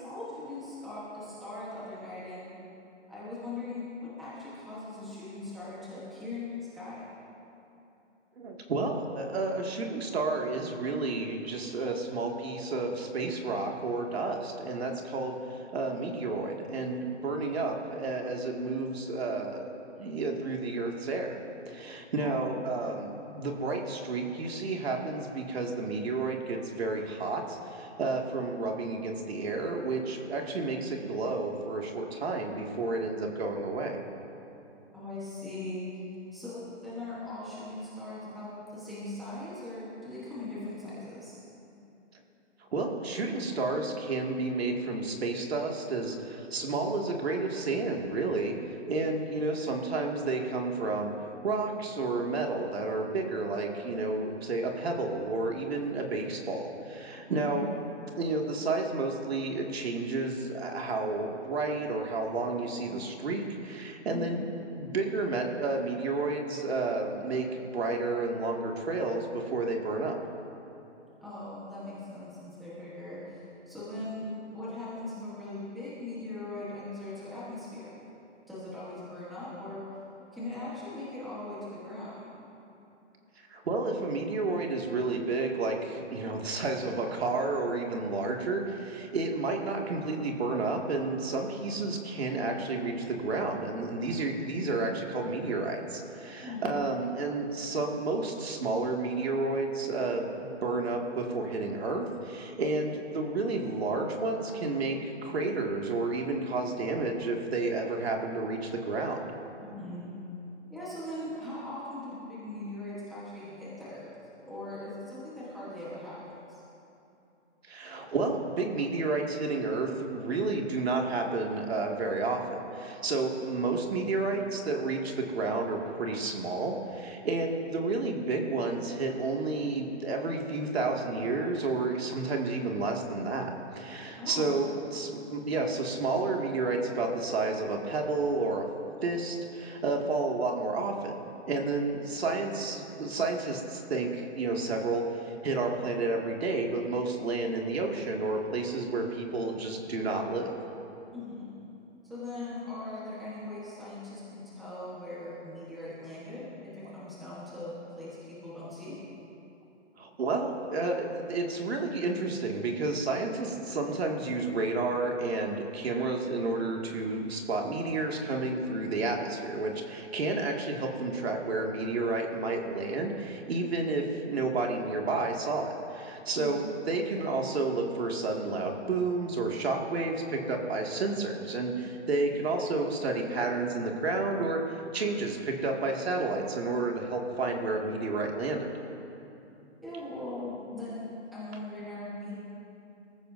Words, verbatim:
College students start to start the other night, and I was wondering what actually causes a shooting star to appear in the sky. Well, a, a shooting star is really just a small piece of space rock or dust, and that's called a meteoroid, and burning up a- as it moves uh, yeah, through the Earth's air. Now, um, the bright streak you see happens because the meteoroid gets very hot uh, from rubbing against the air, which actually makes it glow for a short time before it ends up going away. Oh, I see. So then are all shooting stars about the same size, or do they come in different sizes? Well, shooting stars can be made from space dust as small as a grain of sand, really. And, you know, sometimes they come from rocks or metal that are bigger, like, you know, say a pebble or even a baseball. Now, Mm-hmm. you know, the size mostly uh, changes uh, how bright or how long you see the streak. And then bigger met- uh, meteoroids uh, make brighter and longer trails before they burn up. Oh, that makes sense since they're bigger. So then what happens if a really big meteoroid enters our atmosphere? Does it always burn up, or can it actually make it all the way to the ground? Well, if a meteoroid is really big, like, you know, the size of a car or even larger, it might not completely burn up, and some pieces can actually reach the ground. And, and these are these are actually called meteorites. Mm-hmm. Um, and some most smaller meteoroids uh, burn up before hitting Earth, and the really large ones can make craters or even cause damage if they ever happen to reach the ground. Mm-hmm. Yeah, so then how often do big meteorites actually hit the Earth? Or is it something that hardly ever happens? Well, big meteorites hitting Earth really do not happen uh, very often. So, most meteorites that reach the ground are pretty small, and the really big ones hit only every few thousand years, or sometimes even less than that. Oh, So, s- m- yeah, so smaller meteorites about the size of a pebble or a fist uh, fall a lot more often. And then science scientists think, you know, several hit our planet every day, but most land in the ocean or places where people just do not live. mm-hmm. So then are there any ways scientists can tell where a meteorite landed if it comes down to a place people don't see? Well, uh, it's really interesting because scientists sometimes use radar and cameras in order to spot meteors coming through the atmosphere, which can actually help them track where a meteorite might land, even if nobody nearby saw it. So Mm-hmm. they can also look for sudden loud booms or shock waves picked up by sensors, and they can also study patterns in the ground or changes picked up by satellites in order to help find where a meteorite landed. Yeah, well, then I'm wondering, are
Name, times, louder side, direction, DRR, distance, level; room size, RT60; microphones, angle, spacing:
voice 1, 0.0-2.5 3.1-7.1 22.2-22.5 34.9-35.9 36.3-41.3 57.4-57.6 64.1-64.5 71.2-77.9 78.5-79.8 80.3-82.3 96.4-96.7 109.6-110.1 110.7-114.1 114.4-116.2 134.2-134.5 151.1-151.5 152.0-159.0 176.4-176.7 189.8-192.4, left 2 dB, ahead, -10 dB, 1.2 m, -40 dB
voice 2, 8.4-19.7 20.0-21.4 21.7-34.0 42.7-48.6 48.9-51.1 51.4-57.7 58.2-64.4 64.7-70.2 83.5-109.3 117.7-134.7 134.9-138.7 139.0-141.2 141.4-150.6 160.0-188.7, right 3 dB, 60° right, 1 dB, 2.2 m, -31 dB
25.0 x 15.0 x 2.7 m, 2.8 s
hypercardioid pair, 170°, 36 cm